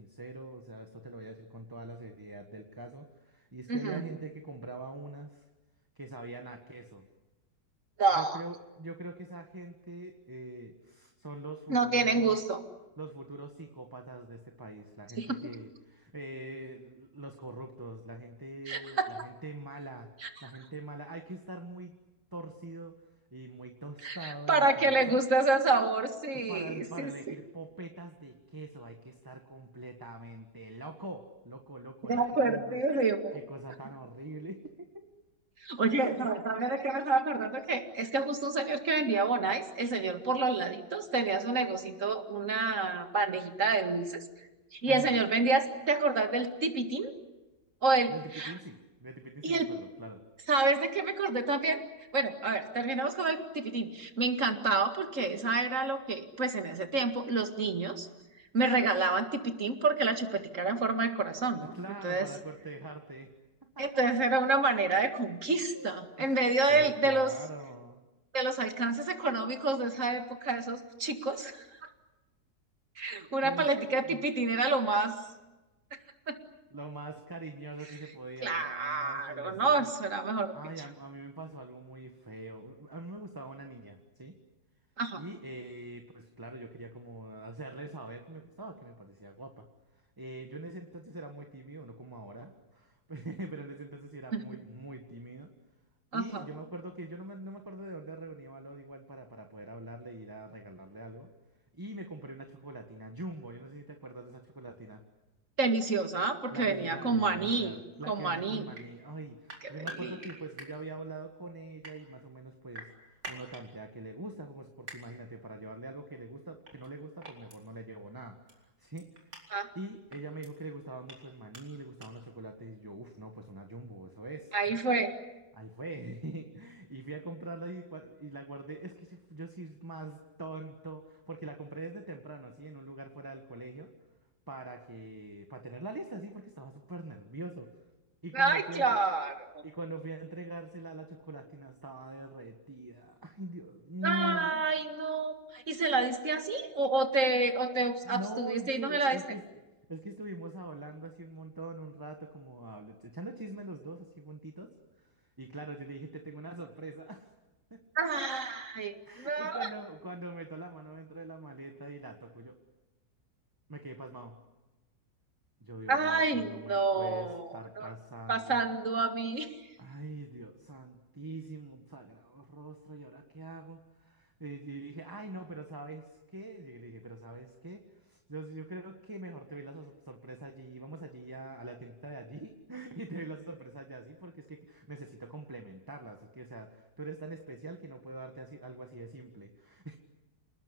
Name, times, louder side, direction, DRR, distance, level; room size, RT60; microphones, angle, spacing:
voice 1, 0.0-5.4 5.9-7.1 8.1-12.4 13.0-20.1 20.4-21.9 22.3-22.9 23.3-25.2 26.5-32.8 33.3-34.6 35.8-36.3 44.9-45.2 48.1-50.2 61.6-63.3 63.7-63.9 65.7-68.0 73.4-74.2 76.7-79.9 80.5-84.4 85.1-89.7 90.2-95.5 96.1-101.3 101.7-105.0 106.5-112.9 113.3-119.3 119.7-124.8 125.5-133.9 134.5-137.7 138.2-139.0 139.6-144.6 148.0-149.4 149.9-154.7 155.0-155.1 155.4-157.3 157.7-157.8 159.0-162.6 163.7-164.4 165.6-168.6 169.8-190.0, right 2 dB, 15° right, 5 dB, 1.5 m, -43 dB
voice 2, 3.7-4.0 8.0-8.4 11.7-12.6 15.2-15.3 18.7-19.1 20.2-20.3 24.0-27.3 32.0-33.4 35.6-44.2 44.7-47.1 47.8-48.5 49.4-49.7 50.5-51.8 52.1-58.1 58.5-61.7 62.0-62.3 63.8-67.3 68.3-71.6 73.0-75.2 76.3-76.4 78.4-80.5 85.0-85.2 94.3-94.4 96.1-96.5 105.6-107.8 108.1-108.7 110.0-110.1 119.5-119.7 124.5-125.1 138.3-139.6 144.0-149.2 158.0-159.7 165.9-167.5 167.8-167.9 168.3-169.5, right 3 dB, 45° right, 7 dB, 2.4 m, -29 dB
sound 1, 108.7-108.8 109.5-110.7 111.6-111.9 112.7-113.6 114.9-115.0 116.6-116.9 117.2-117.6 118.5-118.6 119.0-119.4 120.1-120.5 121.1-121.2 121.5-121.6 122.0-122.1, right 1 dB, 70° right, 5.0 m, -44 dB
28.5 x 20.0 x 9.9 m, 1.1 s
omnidirectional pair, 1.9 m